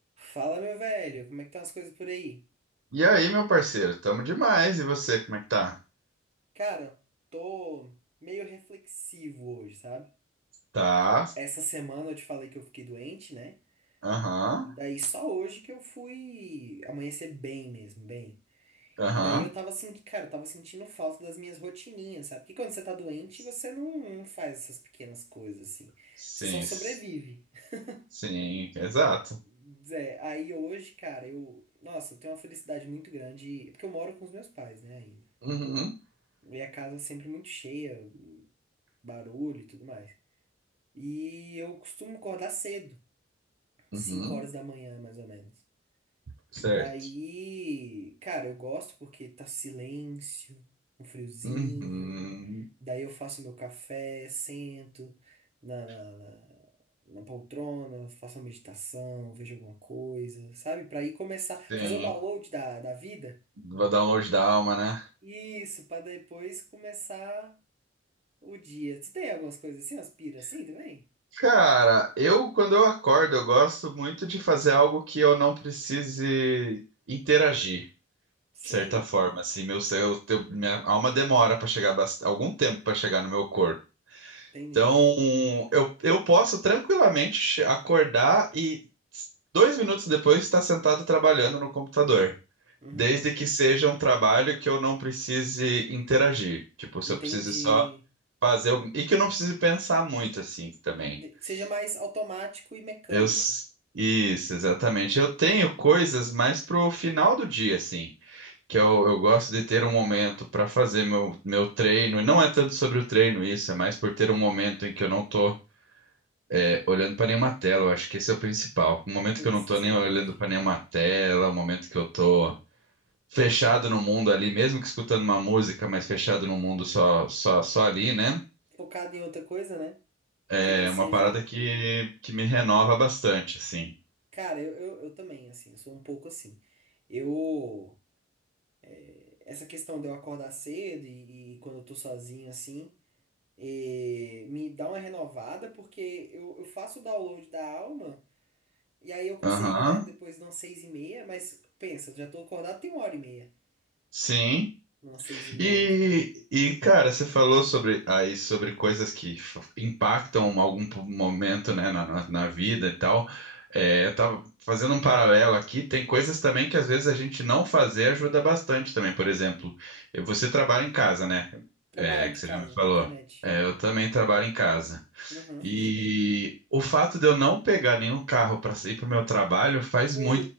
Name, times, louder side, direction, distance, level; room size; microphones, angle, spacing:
voice 1, 0.2-2.4 6.5-7.0 7.3-8.8 9.1-10.1 11.4-13.5 14.6-18.4 18.6-28.0 28.8-29.0 29.6-35.2 36.4-38.5 39.0-40.1 40.9-43.0 43.9-45.5 46.6-50.7 51.0-52.2 52.5-55.4 55.6-56.7 57.1-63.4 65.2-67.6 68.4-71.0 78.5-79.0 84.5-85.0 92.8-93.2 97.1-98.0 101.1-103.4 119.4-120.2 128.8-130.0 130.7-131.4 134.3-136.5 137.1-137.9 138.8-142.9 143.6-148.2 149.0-153.5 155.0-156.2 171.9-173.4 175.3-175.7 180.1-180.4, right 2 dB, 35° right, 0.7 m, -38 dB
voice 2, 2.9-5.7 10.7-11.3 14.0-14.7 19.0-19.4 26.2-26.6 28.2-29.4 35.4-35.9 43.9-44.4 46.5-46.9 51.4-52.6 61.7-62.1 63.7-65.1 71.3-76.8 77.1-77.9 78.6-83.8 84.1-84.5 84.7-88.8 89.1-89.2 89.5-92.3 92.9-97.8 98.4-101.2 103.1-103.6 103.9-115.5 116.5-122.5 123.3-128.4 130.5-133.9 149.4-150.0 154.1-154.7 155.2-156.2 156.5-171.6 172.0-173.1 173.4-180.4, right 3 dB, 80° right, 0.7 m, -24 dB
4.2 x 2.4 x 4.4 m
head